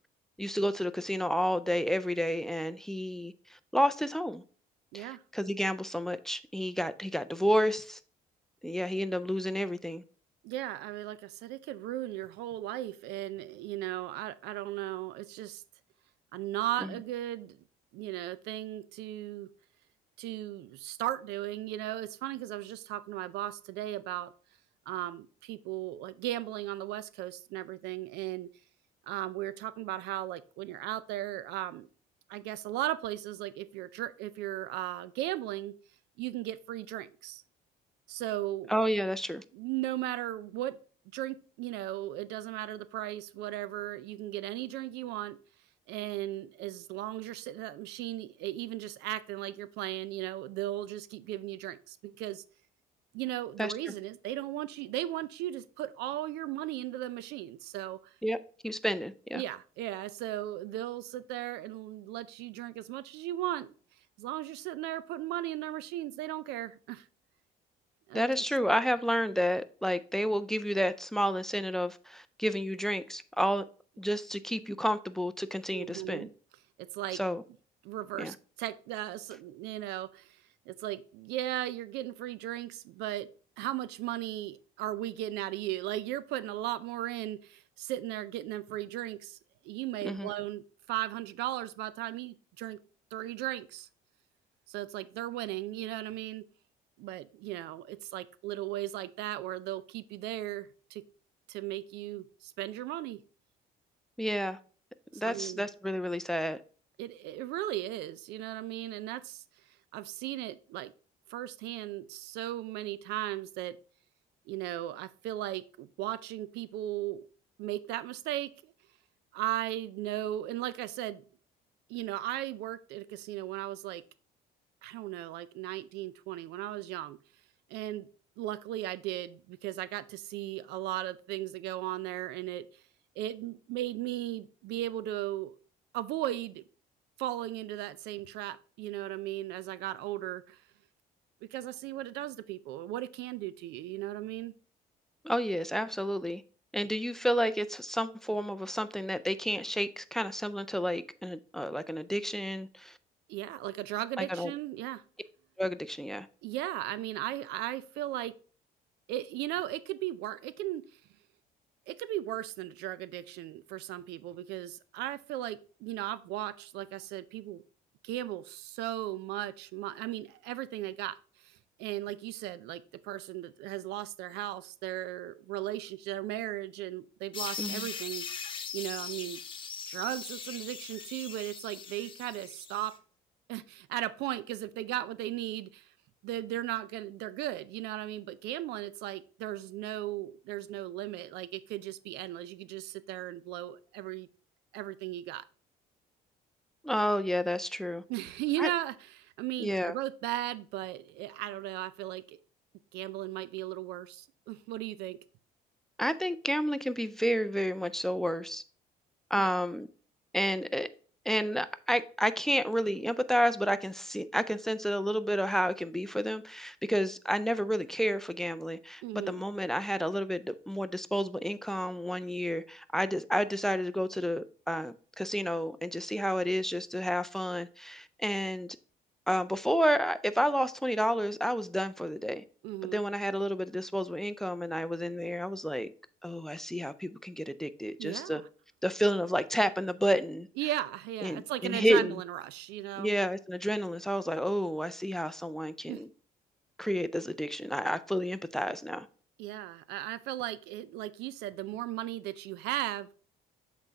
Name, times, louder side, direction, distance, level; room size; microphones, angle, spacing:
voice 1, 0.4-4.4 4.9-8.0 8.6-10.0 38.7-39.4 53.6-53.7 58.2-58.4 58.6-59.4 68.1-73.6 74.0-76.3 77.1-77.4 78.2-78.3 90.0-90.3 104.2-104.6 105.1-106.6 145.2-146.4 146.7-153.0 154.2-154.5 155.6-156.3 177.6-177.9 196.8-198.0 198.6-198.7 199.6-199.9 206.0-208.6 209.3-209.9 210.3-210.9 211.3-228.8 229.3-232.4 232.9-235.9 236.2-238.4 238.8-240.5 241.2-242.1 243.0-246.1 246.8-249.1, equal, ahead, 0.4 m, -30 dB
voice 2, 4.9-5.2 10.4-15.6 16.3-17.6 17.9-19.5 20.2-24.3 24.9-28.5 29.1-31.9 32.3-35.7 36.2-37.4 38.1-38.7 39.5-40.8 41.1-45.4 45.9-52.4 53.1-58.1 59.3-63.7 64.2-67.1 68.1-68.2 75.7-76.3 76.8-77.2 77.8-80.4 80.7-83.3 83.6-89.4 89.6-92.8 93.1-93.9 94.7-96.5 97.0-101.0 101.5-103.2 105.1-105.7 107.0-109.4 109.9-110.9 111.3-113.8 114.5-117.3 117.6-118.7 119.3-121.2 121.9-124.0 124.8-127.2 127.7-128.1 128.4-132.7 133.2-135.5 135.9-136.6 137.2-140.6 141.5-144.5 153.3-155.0 156.4-158.4 159.1-160.8 161.9-167.6 168.0-171.2 171.4-178.3 178.7-179.4 179.9-183.0 183.5-185.9 186.2-194.3 194.7-195.4 198.1-202.4 202.9-205.2 209.4-209.5 219.0-219.4 232.6-233.0 238.0-238.5 240.6-243.1 245.9-246.0 249.4-253.1, right 14 dB, 90° right, 0.4 m, -36 dB
sound 1, 177.3-182.9, left 6 dB, 30° left, 0.8 m, -40 dB
7.4 x 4.0 x 3.4 m
cardioid pair, 110°, 17 cm